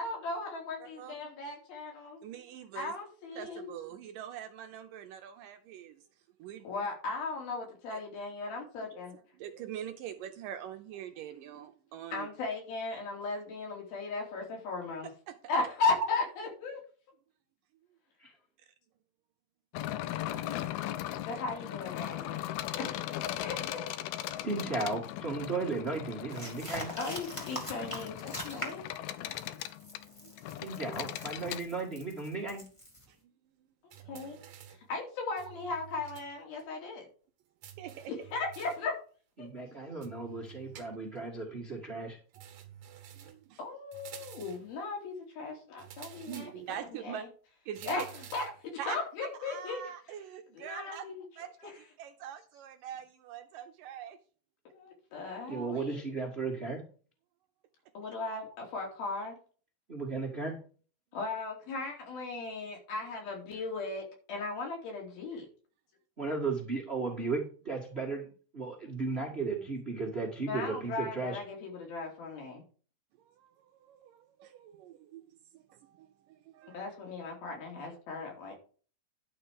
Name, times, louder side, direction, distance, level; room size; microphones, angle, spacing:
voice 1, 0.0-2.2 2.7-3.7 6.6-9.1 12.1-15.1 15.5-16.8 21.2-22.5 22.8-23.8 27.0-28.9 34.1-34.4 34.7-37.1 38.3-38.9 39.4-39.5 43.6-46.5 47.0-47.3 47.8-49.8 50.5-51.3 51.6-51.7 54.7-56.0 57.9-59.4 61.1-65.5 70.4-72.6 76.7-78.5, left 3 dB, 75° left, 4.8 m, -37 dB
voice 2, 0.8-1.2 2.2-2.9 3.4-6.0 6.4-6.7 7.9-8.0 8.8-9.0 9.3-12.3 15.3-15.4 16.0-16.1 18.6-18.7 20.5-20.7 24.7-24.8 29.2-29.5 30.2-30.7 33.1-33.3 34.0-34.3 37.8-38.1 42.4-42.5 43.1-43.6 46.3-47.3 47.7-48.1 48.8-49.0 49.4-51.1 51.4-51.7 52.0-54.2 73.2-76.9, right 9 dB, 75° right, 2.1 m, -44 dB
sound 1, 19.7-31.6, left 13 dB, 90° left, 2.6 m, -38 dB
voice 3, 24.4-26.9 30.6-32.6 39.4-42.2 55.5-56.8 59.9-60.6 66.2-71.4, right 3 dB, 35° right, 1.0 m, -35 dB
sound 2, 26.3-28.9 29.3-33.1, equal, 40° left, 0.4 m, -42 dB
sound 3, 33.9-34.9 35.4-36.3 36.6-36.7 37.6-38.9 40.0-41.3 42.3-43.5 43.9-44.7 45.8-46.8 47.7-48.6, right 9 dB, 60° right, 2.1 m, -50 dB
11.5 x 4.5 x 6.3 m
omnidirectional pair, 4.3 m